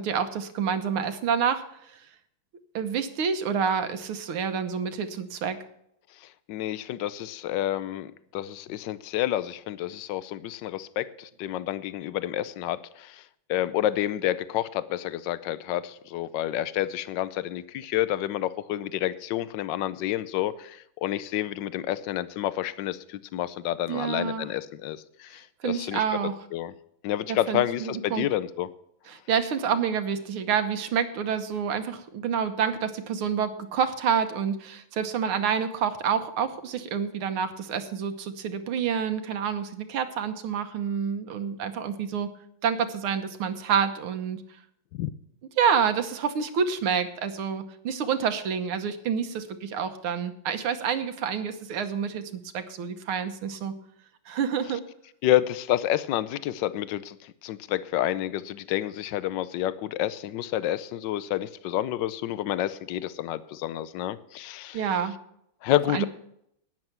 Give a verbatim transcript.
Dir auch das gemeinsame Essen danach, äh, wichtig oder ist es so eher dann so Mittel zum Zweck? Ne, ich finde, das ist ähm, das ist essenziell. Also, ich finde, das ist auch so 'n bisschen Respekt, den man dann gegenüber dem Essen hat, ähm, oder dem, der gekocht hat, besser gesagt halt hat, so, weil er stellt sich schon ganze Zeit in die Küche, da will man doch auch irgendwie die Reaktion von dem anderen sehen so und nicht sehen, wie du mit dem Essen in dein Zimmer verschwindest, die Tür zumachst und da dann alleine dein Ja. Essen isst. Finde Das ich finde ich gehört auch. dazu. Ja, würde ich Ja, grad finde fragen, wie ich ist 'n das guten bei dir Punkt. denn so? Ja, ich finde es auch mega wichtig, egal wie's schmeckt oder so. Einfach genau, danke, dass die Person überhaupt gekocht hat und selbst wenn man alleine kocht, auch auch sich irgendwie danach das Essen so zu zelebrieren, keine Ahnung, sich 'ne Kerze anzumachen und einfach irgendwie so dankbar zu sein, dass man's hat und ja, dass es hoffentlich gut schmeckt. Also, nicht so runterschlingen. Also, ich genieße das wirklich auch dann. Ah, ich weiß, einige für einige ist es eher so Mittel zum Zweck so, die feiern's nicht so. Ja, das das Essen an sich ist halt Mittel zu zum Zweck für einige. So, die denken sich halt immer so: „Ja gut, essen, ich muss halt essen, so, ist halt nichts Besonderes, so nur wenn man essen geht, ist dann halt besonders“, ne? Ja, Ja vor gut. allem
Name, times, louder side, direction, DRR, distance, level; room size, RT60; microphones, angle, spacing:
voice 1, 0.0-1.6 1.9-2.0 2.8-5.6 23.9-24.5 25.6-26.3 27.3-28.3 29.1-42.3 42.6-44.4 45.6-53.7 54.3-54.8 64.7-65.1 65.9-66.1, right 7 dB, 75° right, 9 dB, 1.9 m, -28 dB
voice 2, 6.2-13.2 13.5-26.0 26.5-26.7 27.0-28.7 44.9-45.1 55.2-64.8 65.6-66.1, left 13 dB, 70° left, 16 dB, 1.2 m, -29 dB
12.0 x 9.7 x 5.9 m, 0.74 s
omnidirectional pair, 2.4 m